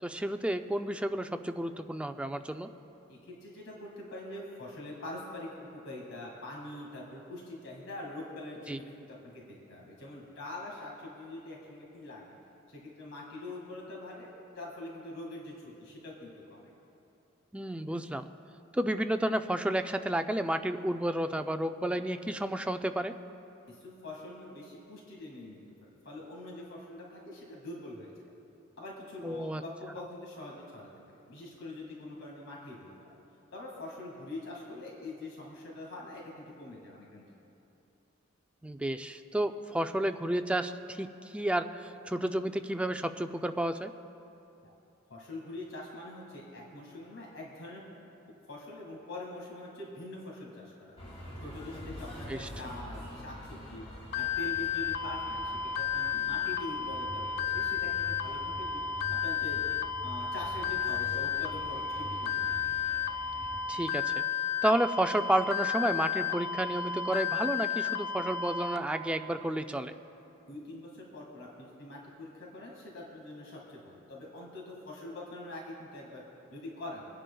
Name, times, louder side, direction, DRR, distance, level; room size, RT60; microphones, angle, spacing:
voice 1, 0.0-2.7 8.7-8.8 17.5-18.3 18.7-23.1 29.2-29.6 38.6-43.9 52.3-52.5 63.7-64.2 64.6-69.9, right 1 dB, 5° right, 7 dB, 0.4 m, -31 dB
voice 2, 3.1-12.4 12.7-16.7 23.7-25.6 26.1-28.1 28.8-30.9 31.3-33.1 33.5-37.2 44.6-44.7 45.1-47.9 48.5-50.9 51.4-53.9 54.1-58.8 59.1-59.6 60.0-62.5 70.5-76.2 76.5-77.1, left 2 dB, 70° left, -3 dB, 2.0 m, -44 dB
sound 1, 51.0-63.6, equal, 35° left, 2.3 m, -46 dB
sound 2, 54.1-68.8, left 7 dB, 55° left, 0.5 m, -33 dB
27.0 x 10.0 x 2.3 m, 3.0 s
head